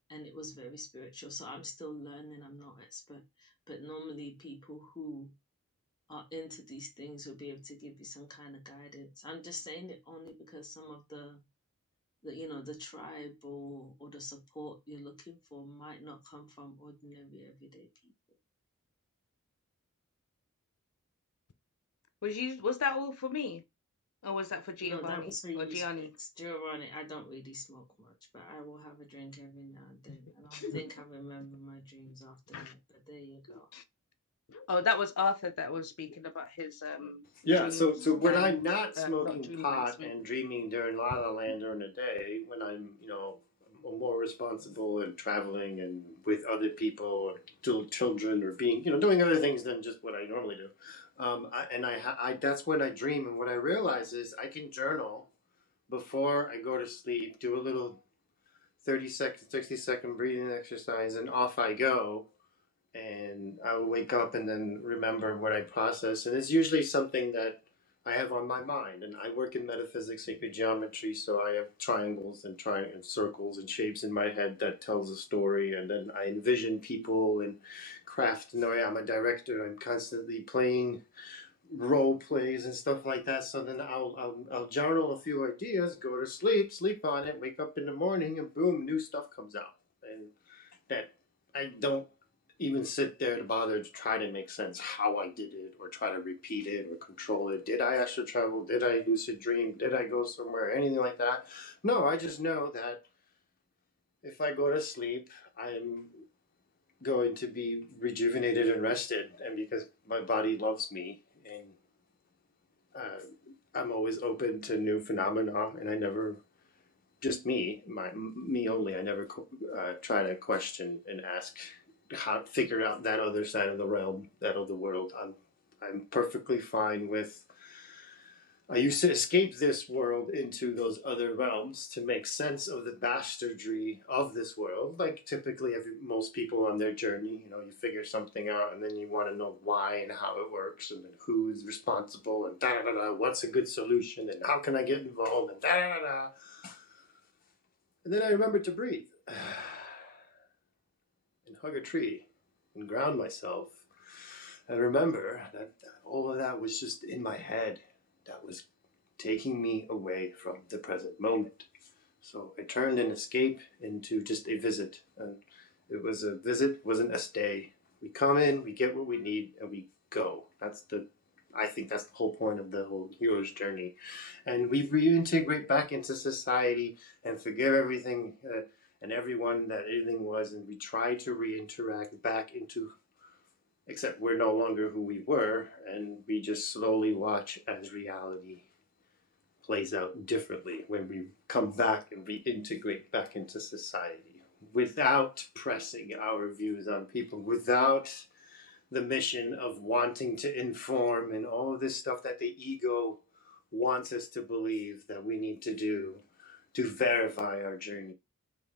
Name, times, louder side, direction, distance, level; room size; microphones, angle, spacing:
voice 1, 0.1-5.3 6.1-11.4 12.2-18.1 24.8-33.7, left 1 dB, 20° left, 1.1 m, -46 dB
voice 2, 22.2-23.6 24.2-25.3 25.6-26.1 30.1-30.2 30.5-30.8 32.5-32.7 33.5-33.8 34.5-38.6 39.0-40.1, left 5 dB, 85° left, 0.6 m, -35 dB
voice 3, 37.5-43.4 43.8-55.3 55.9-58.0 58.9-62.2 62.9-67.6 68.1-89.7 90.0-91.1 91.5-92.0 92.6-103.0 104.2-106.3 107.0-111.2 111.4-111.7 112.9-113.3 113.7-116.4 117.2-121.8 122.1-125.4 125.8-128.3 128.7-146.8 148.0-150.2 151.5-152.2 152.7-153.7 154.1-157.8 158.3-158.6 159.2-161.5 162.2-165.4 165.9-167.7 168.0-169.8 170.1-171.0 171.5-178.7 179.0-182.9 183.9-188.6 189.7-194.2 194.7-198.2 198.5-203.2 203.7-208.1, left 2 dB, 40° left, 0.8 m, -32 dB
4.4 x 3.0 x 3.5 m
head